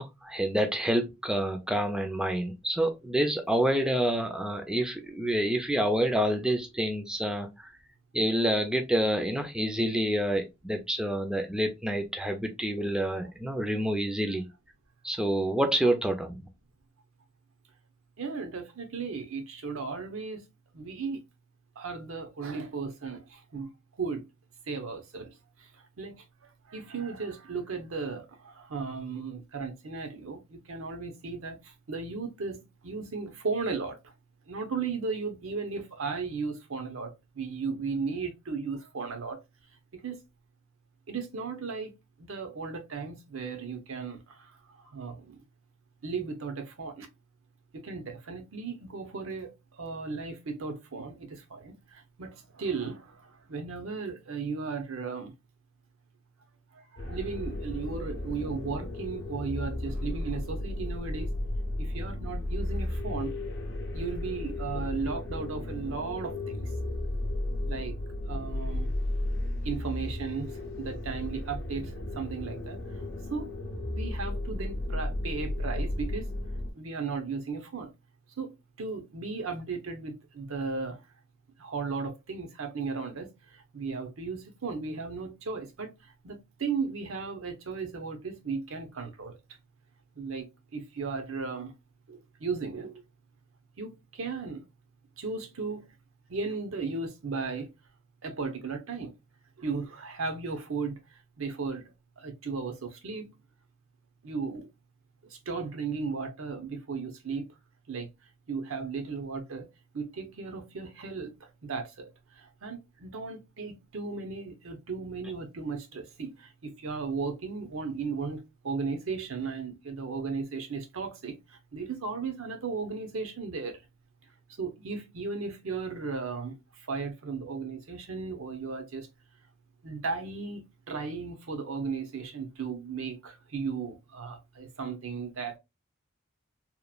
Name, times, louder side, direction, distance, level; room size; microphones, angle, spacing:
voice 1, 0.0-7.7 8.1-14.5 15.0-16.5, right 1 dB, 5° right, 0.3 m, -28 dB
voice 2, 18.2-20.4 20.7-21.2 21.8-23.7 24.0-24.3 24.7-25.3 26.0-26.2 26.7-34.0 34.5-39.4 40.0-40.2 41.1-41.9 42.2-44.5 44.8-45.4 46.0-47.1 47.7-55.3 56.7-61.3 61.8-63.4 63.9-66.7 67.6-67.9 68.3-68.9 69.6-70.5 70.8-72.8 73.3-73.5 73.9-76.3 76.7-77.9 78.4-81.0 81.6-83.3 83.7-85.9 86.2-89.4 90.2-91.7 92.1-93.0 93.8-94.6 95.2-95.9 96.3-97.7 98.2-99.1 99.6-101.0 101.4-101.8 102.2-103.3 104.2-104.7 105.5-107.4 107.9-108.1 108.5-109.7 109.9-111.3 111.6-112.1 112.4-123.8 124.6-126.5 126.9-129.1 129.8-135.6, right 4 dB, 80° right, 0.7 m, -35 dB
sound 1, 57.0-76.7, left 1 dB, 60° left, 0.6 m, -34 dB
3.0 x 2.1 x 2.3 m
head